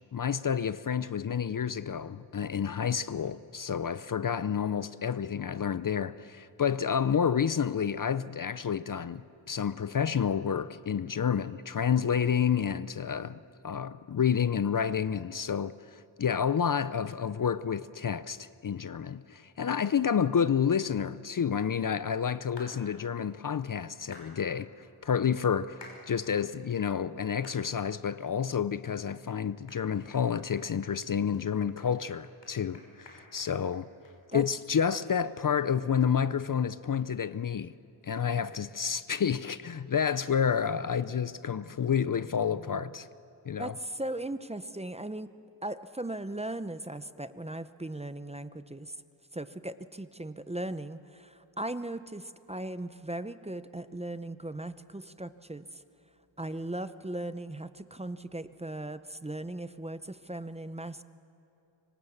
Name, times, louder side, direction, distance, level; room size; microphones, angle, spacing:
voice 1, 0.1-13.4 13.6-24.7 25.0-33.9 34.3-37.7 38.0-43.1 43.5-43.7, left 7 dB, 45° left, 0.6 m, -29 dB
sound 1, 22.6-22.7 24.1-24.3 25.8-26.0 26.5-26.6 27.4-27.6 28.1-28.2 28.8-29.0 29.3-29.4 29.7-29.8 30.1-30.2 30.5-31.0 31.3-31.4 31.8-34.1 34.4-34.5 34.9-35.1, left 2 dB, 60° left, 5.5 m, -51 dB
voice 2, 43.6-45.3 45.6-49.0 49.3-55.8 56.4-61.0, right 1 dB, 15° right, 0.6 m, -38 dB
25.0 x 25.0 x 7.2 m
wide cardioid pair, 115°, 48 cm